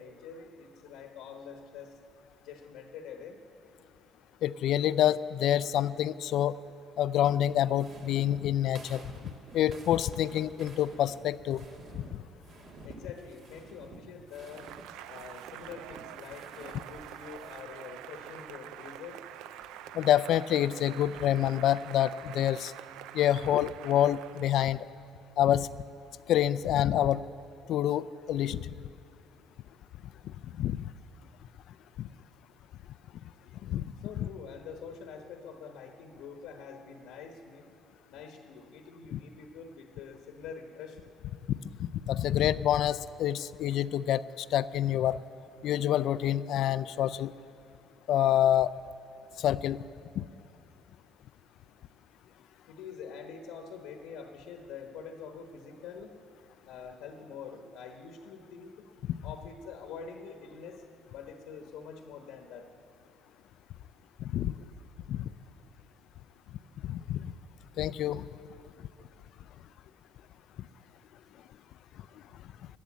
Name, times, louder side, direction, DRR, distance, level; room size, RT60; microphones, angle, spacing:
voice 1, 0.0-2.0 2.4-3.4 12.8-14.7 15.1-19.2 34.0-37.7 38.1-41.0 52.7-56.2 56.6-58.9 59.2-62.7 64.6-64.7, left 6 dB, 85° left, 4 dB, 1.2 m, -45 dB
voice 2, 4.4-6.6 7.0-9.0 9.5-11.6 11.9-12.0 19.9-22.7 23.1-24.8 25.4-25.7 26.3-27.2 27.7-28.7 30.6-30.9 32.0-32.1 33.6-33.8 34.2-34.3 39.1-39.2 41.5-45.2 45.6-47.3 48.1-48.7 49.4-49.8 50.2-50.3 64.3-64.5 65.1-65.3 66.9-67.3 67.8-68.2, left 11 dB, 60° left, 17 dB, 0.4 m, -27 dB
sound 1, 7.2-17.6, right 3 dB, 50° right, 1.7 m, -51 dB
Cheering / Applause, 14.5-24.6, right 13 dB, 85° right, 0.3 m, -46 dB
17.0 x 10.5 x 7.4 m, 2.6 s
cardioid pair, 150°, 0 cm